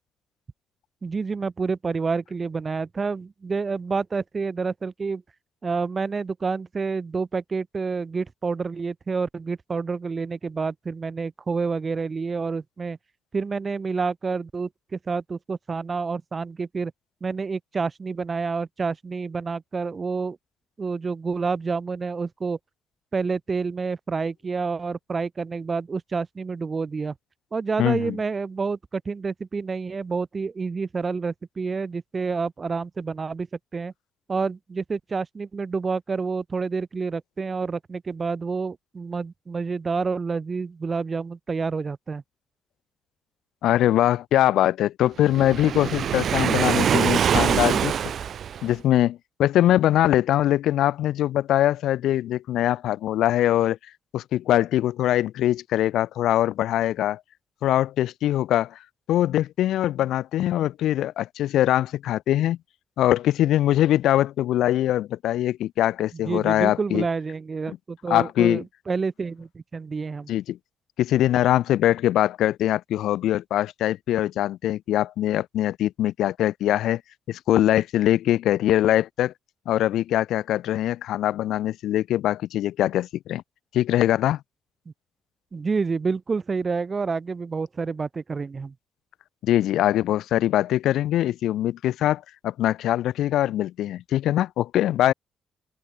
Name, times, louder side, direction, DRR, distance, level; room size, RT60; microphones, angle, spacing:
voice 1, 1.0-5.2 5.6-13.0 13.3-16.9 17.2-20.4 20.8-22.6 23.1-27.1 27.5-33.5 33.7-33.9 34.3-42.2 66.1-70.3 84.9-85.0 85.5-88.7, right 4 dB, 35° right, 2.5 m, -28 dB
voice 2, 27.8-28.2 43.6-48.0 48.6-53.8 54.1-57.2 57.6-58.8 59.1-62.6 63.0-67.0 68.1-68.6 70.3-70.6 71.0-77.0 77.3-79.3 79.7-83.4 83.7-84.4 89.4-95.1, left 13 dB, 80° left, 1.3 m, -22 dB
Waves surf, 45.3-48.8, right 8 dB, 60° right, 0.4 m, -24 dB
open air
cardioid pair, 90°, 0 cm